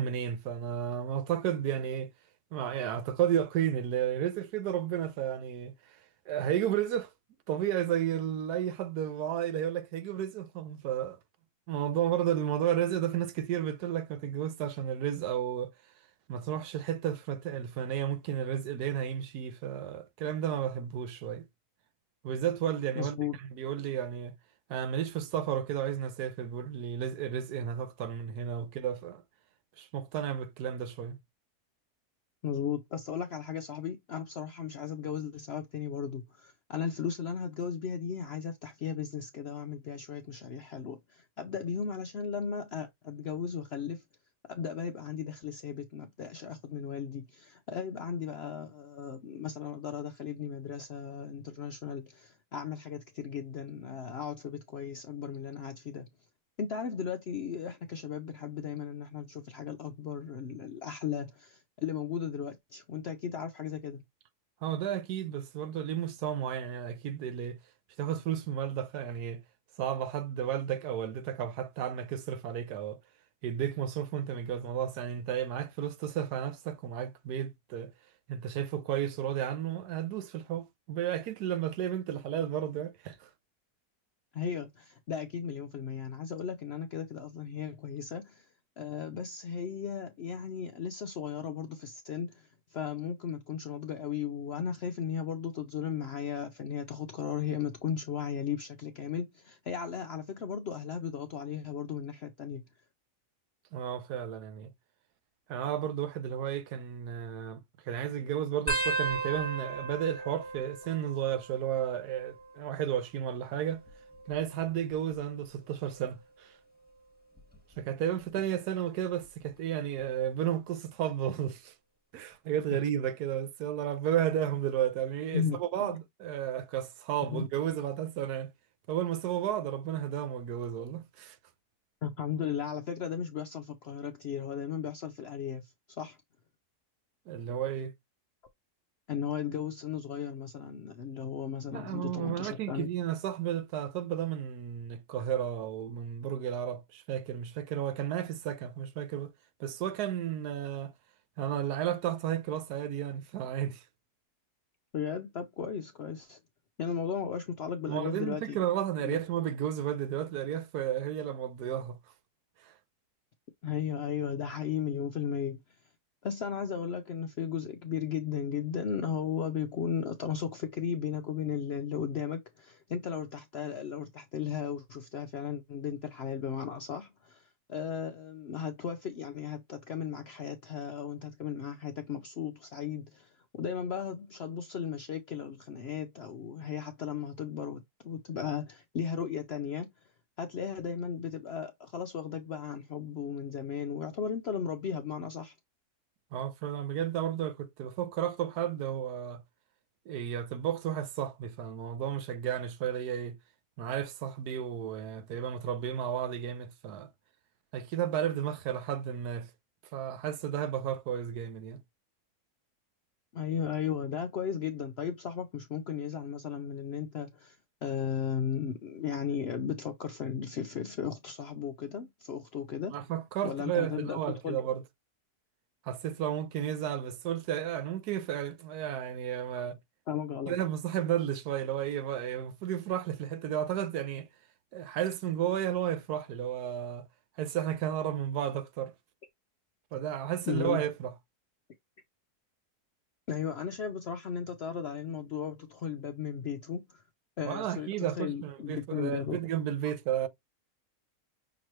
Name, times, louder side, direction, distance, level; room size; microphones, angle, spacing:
voice 1, 0.0-2.1 2.5-5.7 6.3-7.1 7.5-11.2 11.7-15.7 16.3-21.5 22.2-24.4 24.7-29.2 29.8-31.2 64.6-67.6 68.0-69.4 69.8-73.0 73.4-77.9 78.3-83.3 103.7-104.7 105.5-107.6 107.9-113.8 114.3-116.5 117.8-121.7 122.1-128.5 128.9-131.4 137.3-137.9 141.7-149.3 149.6-150.9 151.4-153.8 157.9-162.0 162.6-162.7 196.3-199.4 200.1-203.4 203.8-207.1 207.7-209.5 209.9-211.8 222.9-224.8 225.9-229.8 230.5-234.3 234.7-237.1 237.4-238.9 239.9-241.1 247.4-250.3, right 10 dB, 85° right, 1.2 m, -32 dB
voice 2, 23.0-23.4 32.4-44.0 44.5-56.1 56.6-64.0 84.3-88.5 88.8-102.6 122.7-122.8 125.3-126.0 127.2-127.5 132.0-136.2 139.1-142.9 154.9-156.4 156.8-158.6 159.0-159.2 163.6-165.6 166.2-189.9 190.4-195.5 213.3-223.0 223.4-224.6 230.1-230.5 240.5-240.8 243.3-247.0 247.4-249.4, left 8 dB, 70° left, 0.6 m, -36 dB
sound 1, 108.7-111.8 112.1-112.7 113.7-115.2 115.8-116.2 117.4-117.7 119.2-119.3, right 3 dB, 5° right, 1.3 m, -36 dB
5.9 x 3.0 x 3.0 m
omnidirectional pair, 1.7 m